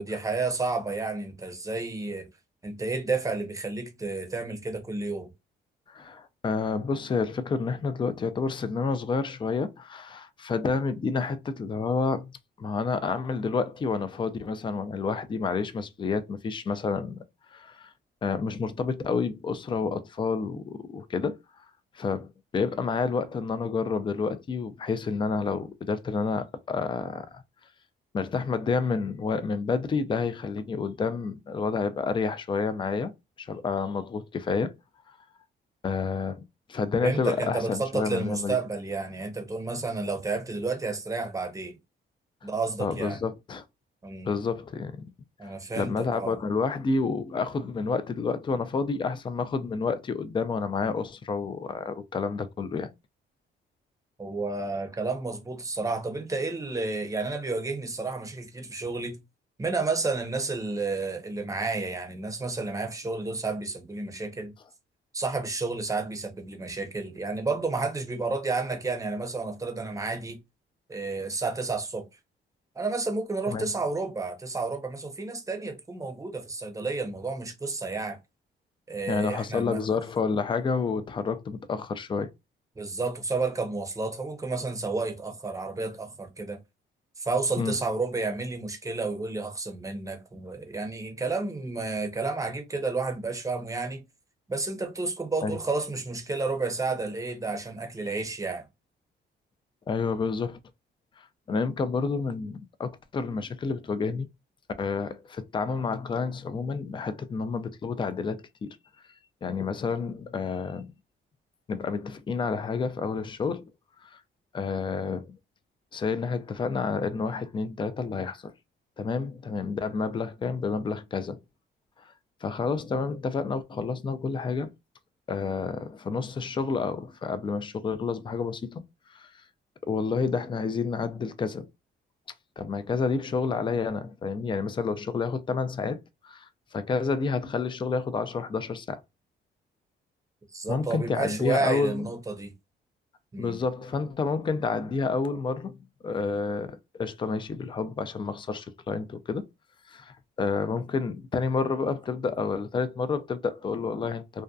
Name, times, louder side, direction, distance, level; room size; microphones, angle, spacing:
voice 1, 0.0-2.3 2.6-5.3 37.0-41.8 42.4-43.2 44.0-44.4 45.4-46.4 54.2-59.2 59.6-64.5 65.1-70.4 70.9-72.1 72.8-78.2 78.9-79.8 82.8-86.6 87.2-94.0 94.5-98.6 140.5-142.5 143.3-143.6, right 3 dB, 15° right, 0.7 m, -31 dB
voice 2, 5.9-12.3 12.6-17.2 17.5-17.9 18.2-21.4 21.9-27.4 28.1-33.1 33.4-34.7 35.1-35.2 35.8-36.4 36.7-38.6 42.8-43.6 44.2-45.0 45.4-52.9 73.5-73.7 79.1-82.3 87.6-87.8 95.4-95.6 99.9-100.6 101.2-104.3 104.8-108.8 109.4-110.9 111.7-113.7 114.0-114.2 114.5-115.4 115.9-118.5 119.0-121.4 122.1-122.2 122.4-124.7 125.3-128.8 129.1-129.3 129.8-131.7 132.6-139.0 140.7-142.1 143.4-145.8 146.0-149.4 149.9-154.4, left 4 dB, 25° left, 0.3 m, -29 dB
2.5 x 2.2 x 2.3 m
cardioid pair, 90°, 20 cm